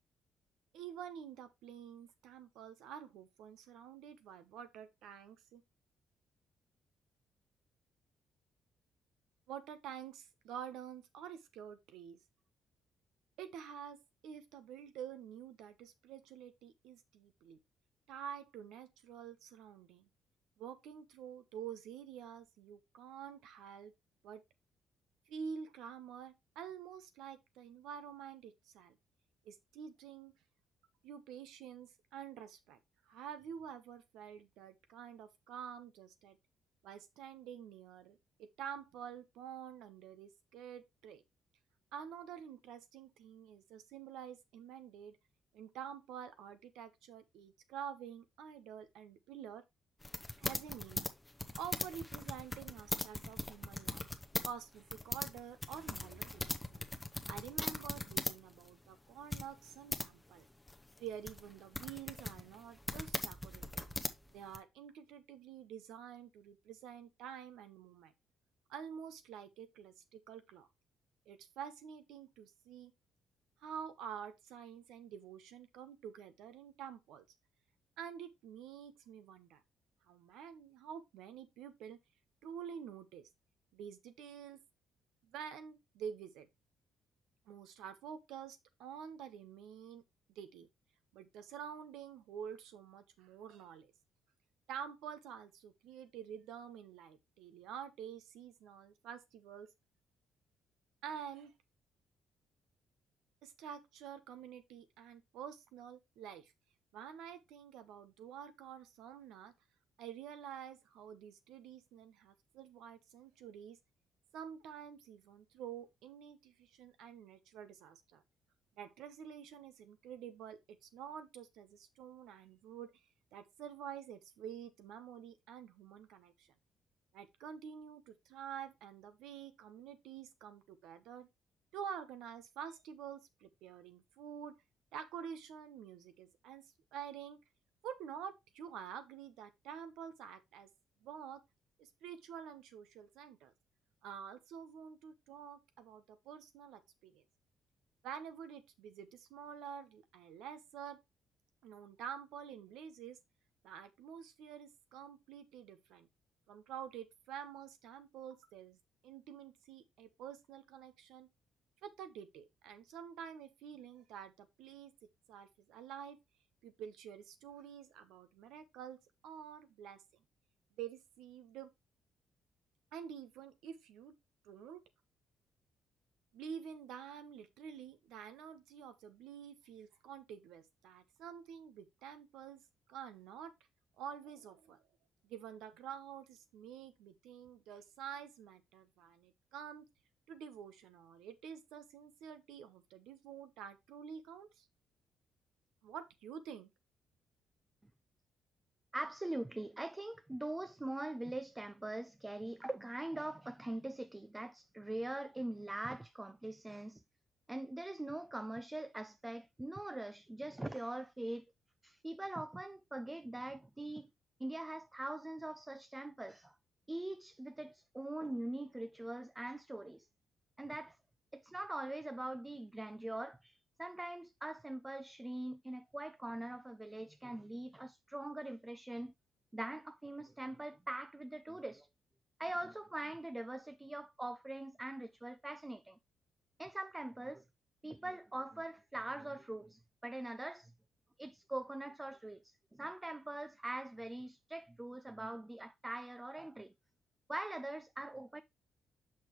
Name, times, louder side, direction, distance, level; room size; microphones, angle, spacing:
voice 1, 0.7-5.6 9.5-12.2 13.4-14.0 14.2-17.6 18.1-20.1 20.6-23.9 24.2-24.4 25.3-29.0 29.4-30.3 31.0-32.8 33.1-36.4 36.8-41.2 41.9-45.2 45.5-49.6 50.4-51.1 51.6-54.1 54.4-56.9 57.3-60.5 61.0-63.8 64.3-68.1 68.7-70.7 71.3-72.9 73.6-77.3 78.0-79.6 80.1-82.0 82.4-83.3 83.7-84.6 85.2-86.5 87.5-90.0 90.3-90.7 91.1-93.9 94.7-99.7 101.0-101.5 103.4-106.5 106.9-109.5 110.0-113.8 114.3-118.2 118.8-122.9 123.3-126.5 127.1-131.3 131.7-134.6 134.9-136.6 136.9-137.4 137.8-140.7 141.0-141.4 141.8-143.5 144.0-147.2 148.0-151.0 151.6-153.2 153.6-156.1 156.5-158.8 159.0-161.3 161.8-164.9 165.3-166.2 166.6-170.0 170.8-171.7 172.9-174.1 174.4-174.8 176.3-182.6 182.9-183.5 184.0-184.8 185.2-189.9 190.3-194.7 195.8-196.7, right 8 dB, 90° right, 0.9 m, -48 dB
sound 1, 50.0-54.5 54.8-58.4 58.7-58.8 59.3-60.1 60.7-64.6, left 1 dB, 10° left, 0.8 m, -40 dB
voice 2, 198.9-207.0 207.5-211.5 211.8-214.1 214.4-216.6 216.9-220.1 220.6-221.0 221.3-229.1 229.5-231.9 232.4-236.0 236.6-237.4 237.8-240.7 241.2-246.7 247.3-248.4, right 1 dB, 15° right, 0.4 m, -43 dB
6.6 x 5.9 x 3.0 m
cardioid pair, 90°, 0 cm